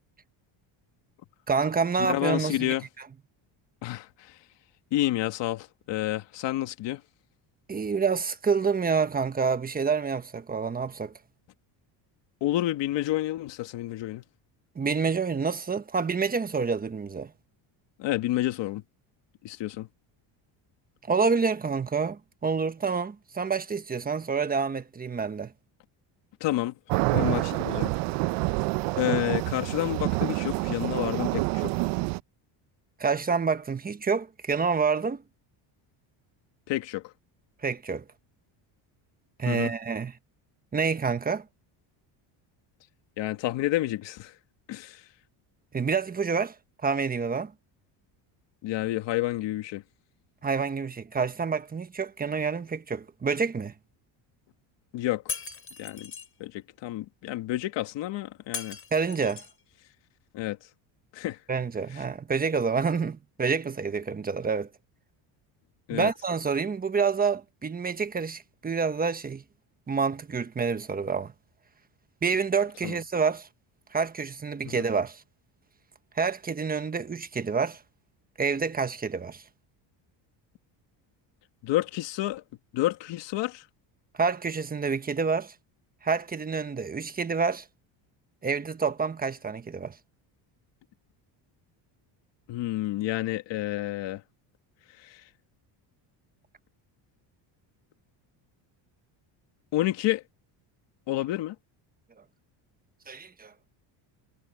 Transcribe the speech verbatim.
Kankam ne Merhaba, yapıyor? nasıl Nasıl gidiyor? gidiyor? İyiyim ya, sağ ol. Ee, sen nasıl gidiyor? İyi, biraz sıkıldım ya kanka. Bir şeyler mi yapsak valla, ne yapsak? Olur, bir bilmece oynayalım istersen, bilmece oyunu. Bilmece oyunu nasıl? Ha, bilmece mi soracağız birbirimize? Evet, bilmece soralım istiyorsan. Olabilir kanka. Olur, tamam. Sen başta istiyorsan sonra devam ettireyim ben de. Tamam, ben başlayayım o zaman. Ee, karşıdan baktım hiç yok, yanına vardım pek çok. Karşıdan baktım hiç yok. Yanıma vardım Pek çok. pek çok. Hı hı. Ee, neyi kanka? Yani tahmin edemeyecek misin? Ee, Biraz ipucu ver. Tahmin edeyim o zaman. Yani bir hayvan gibi bir şey. Hayvan gibi bir şey. Karşıdan baktım hiç yok. Yanına geldim pek çok. Böcek mi? Yok. Yani böcek tam, yani böcek aslında ama yani Karınca. evet. Karınca. Ha, böcek o zaman. Böcek mi sayılıyor karıncalar? Evet. Ben Evet. sana sorayım. Bu biraz daha bilmece karışık, biraz daha şey, mantık yürütmeli bir soru bu ama. Bir evin dört Tamam. köşesi var. Her köşesinde bir Hı kedi hı. var. Her kedinin önünde üç kedi var. Evde kaç kedi var? Dört kişisi, dört kişisi var. Her köşesinde bir kedi var. Her kedinin önünde üç kedi var. Evde toplam kaç tane kedi var? Hmm, yani ee, on iki olabilir mi? Yok. Söyleyeyim cevabı.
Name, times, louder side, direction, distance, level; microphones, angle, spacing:
voice 1, 1.5-2.7 7.7-11.1 14.7-17.3 21.1-25.5 33.0-35.2 37.6-38.0 39.4-40.1 40.7-41.4 45.7-46.5 46.8-47.5 50.4-53.7 58.9-59.4 61.5-64.7 65.9-69.4 69.9-71.3 72.2-73.5 73.9-75.2 76.2-77.8 78.4-79.4 84.2-85.5 86.0-87.6 88.4-90.0 103.1-103.5, right 5 dB, 20° right, 1.2 m, -28 dB
voice 2, 2.0-2.8 3.8-4.4 4.9-7.0 12.4-14.2 18.0-18.8 19.4-19.9 26.4-26.8 27.1-27.9 29.0-31.9 36.7-37.1 39.5-39.7 43.2-44.4 44.7-45.1 48.6-49.8 54.9-55.3 55.8-56.1 56.4-58.8 60.3-60.6 61.1-61.4 61.9-62.0 65.9-66.1 72.8-73.0 74.6-74.8 81.6-82.4 82.7-83.7 92.5-94.2 94.9-95.3 99.7-100.2 101.1-101.6, left 15 dB, 60° left, 1.9 m, -29 dB
sound 1, 26.9-32.2, right 23 dB, 85° right, 0.7 m, -27 dB
Shatter, 55.3-56.3 58.5-59.6, left 6 dB, 25° left, 3.9 m, -38 dB
cardioid pair, 145°, 48 cm